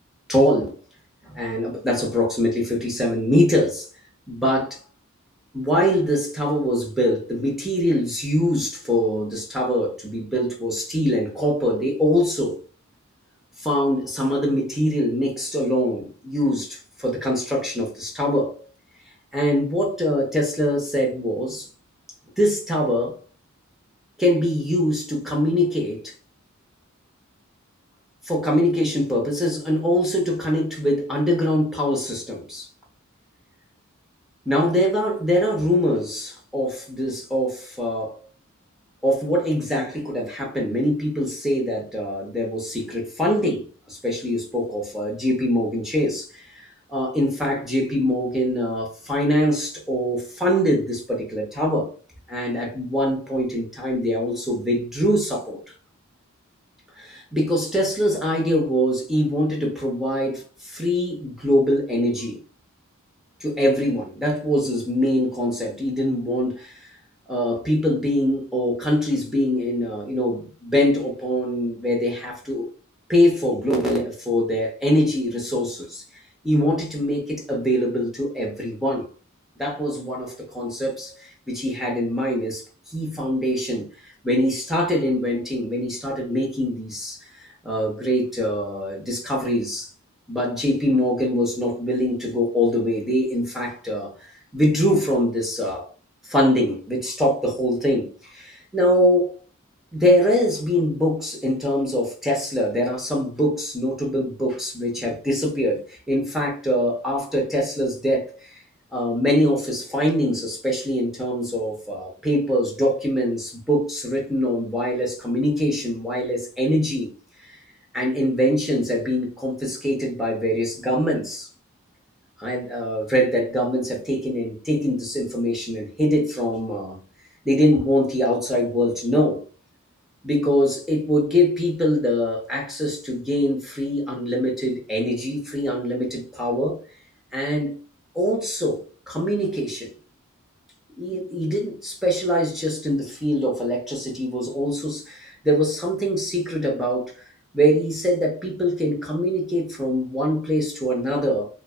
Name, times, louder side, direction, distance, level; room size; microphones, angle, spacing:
voice 1, 0.3-0.7 1.2-3.9 4.3-4.8 5.5-12.6 13.6-18.5 19.3-21.7 22.4-23.2 24.2-26.1 28.3-32.7 34.5-38.1 39.0-51.9 52.3-55.6 57.0-62.4 63.4-66.7 67.3-72.7 73.1-76.0 76.4-79.1 79.6-82.6 82.9-83.9 84.2-89.9 90.3-95.9 96.3-99.4 99.9-108.3 108.9-117.1 117.9-121.5 122.4-127.0 127.4-129.4 130.2-136.8 137.3-137.8 138.1-139.9 141.0-147.1 147.5-151.5, equal, ahead, 0.6 m, -23 dB
2.5 x 2.2 x 2.3 m
head